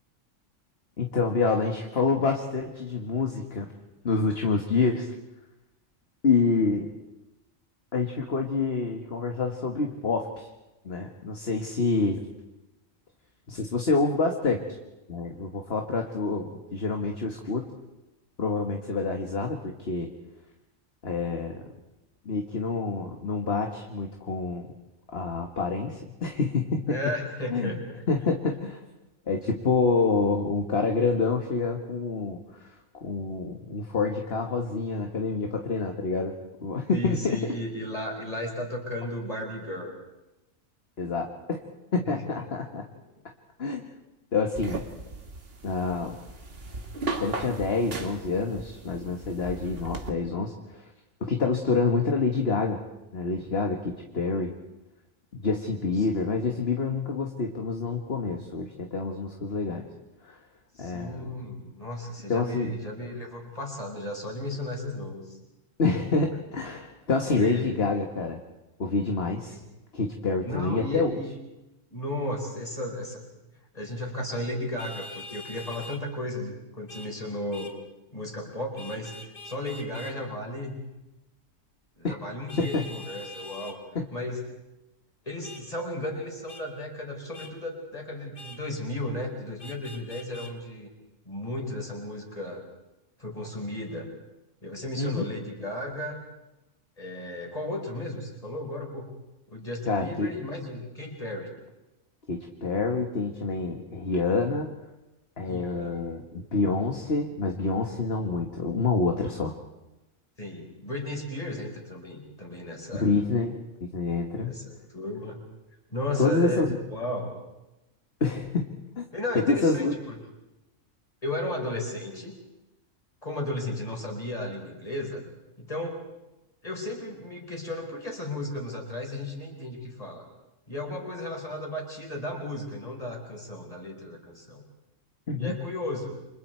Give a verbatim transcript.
Então, Bial, a gente falou bastante de música nos últimos dias e a gente ficou de conversar sobre pop, né? Não sei se, não sei se você ouve bastante, né? Eu vou falar pra tu que geralmente eu escuto. Provavelmente você vai dar risada porque meio que não, não bate muito com a aparência. É. É tipo um cara grandão chega com, com um Ford Ka rosinha na academia pra treinar, tá ligado? Sim, sim, e, e lá, e lá está tocando Barbie Girl. Exato. Então, assim, ah, quando eu tinha dez, onze anos, mais ou menos essa idade, aí, nove, dez, onze, o que tava estourando muito era Lady Gaga, né? Lady Gaga, Katy Perry, Justin Bieber, mas Justin Bieber eu nunca gostei, pelo menos não no começo, hoje tem até umas músicas legais. Sim, nossa, você Então, já me, já assim, me levou pro passado, já só de mencionar esses nomes. então, assim, Lady Sim. Gaga, cara, ouvi demais, Katy Perry também, e Não, até e, hoje. e- nossa, essa, essa, a gente vai ficar só em Lady Gaga, porque eu queria falar tanta coisa de- quando você mencionou música pop, mas só Lady Gaga já vale, já vale um dia de conversa, uau. Mas eles, se eu não me engano, eles são da década, sobretudo da década de dois mil, né? De dois mil a dois mil e dez era onde muito dessa música foi consumida. E você mencionou Lady Uhum. Gaga, é, qual outro mesmo? Você falou agora, pô, o Justin Cara, Bieber e mais um, Katy Perry. Katy Perry, tem também Rihanna, Rihanna. é, Beyoncé, mas Beyoncé não muito, uma ou outra só. Sim. Britney Spears entra também, também nessa, Britney, Britney entra. nessa turma. Nossa, Todas essas. é, uau. E não, é Tem essas. interessante, porque eu era um adolescente, como adolescente não sabia a língua inglesa, então eu sempre me questiono por que essas músicas nos atraem se a gente nem entende o que fala. E é alguma coisa relacionada à batida da música, e não da canção, da letra da canção. E é Uhum. curioso.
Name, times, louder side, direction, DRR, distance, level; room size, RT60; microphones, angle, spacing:
voice 1, 1.0-3.7 4.0-5.1 6.2-6.9 7.9-10.5 10.8-12.2 13.5-14.6 15.1-17.7 18.4-20.1 21.0-21.6 22.3-24.7 25.1-27.0 27.5-27.8 28.1-28.8 29.3-36.3 36.6-37.5 41.0-41.6 41.9-42.8 43.6-43.9 44.3-44.9 45.6-46.2 47.2-50.9 51.2-52.8 53.1-54.5 55.3-59.9 60.2-60.4 60.8-61.4 62.3-62.7 65.8-68.4 68.8-69.6 69.9-71.2 82.0-82.2 82.6-82.9 84.0-84.1 95.0-95.3 99.9-100.3 102.3-104.7 105.4-109.5 113.0-114.6 116.2-116.8 118.2-119.1 119.4-120.0 135.3-135.5, left 4 dB, 50° left, 3 dB, 1.9 m, -27 dB
voice 2, 26.9-28.0 36.9-39.9 42.0-42.2 60.7-65.4 67.4-67.7 69.5-69.6 70.4-71.3 71.9-73.2 73.7-77.7 78.1-79.1 79.4-80.8 82.0-83.8 84.1-84.4 85.2-90.9 91.2-92.6 93.2-94.1 94.6-96.2 97.0-99.1 99.5-101.5 105.4-106.0 110.4-113.1 114.5-115.4 115.9-117.4 119.1-120.2 121.2-122.4 123.2-125.2 125.6-126.1 126.6-130.3 130.7-134.6 135.4-136.2, left 1 dB, 30° left, 1 dB, 5.1 m, -34 dB
sound 1, 44.6-50.1, right 3 dB, 45° right, 2.1 m, -37 dB
Vehicle horn car horn honking, 74.8-76.0 76.9-77.1 77.5-77.8 78.8-80.2 82.5-83.8 85.4-85.6 86.5-86.6 87.3-87.5 88.3-88.6 89.6-90.5, left 2 dB, 80° left, 2.9 m, -43 dB
29.5 x 26.0 x 4.6 m, 0.97 s
omnidirectional pair, 1.4 m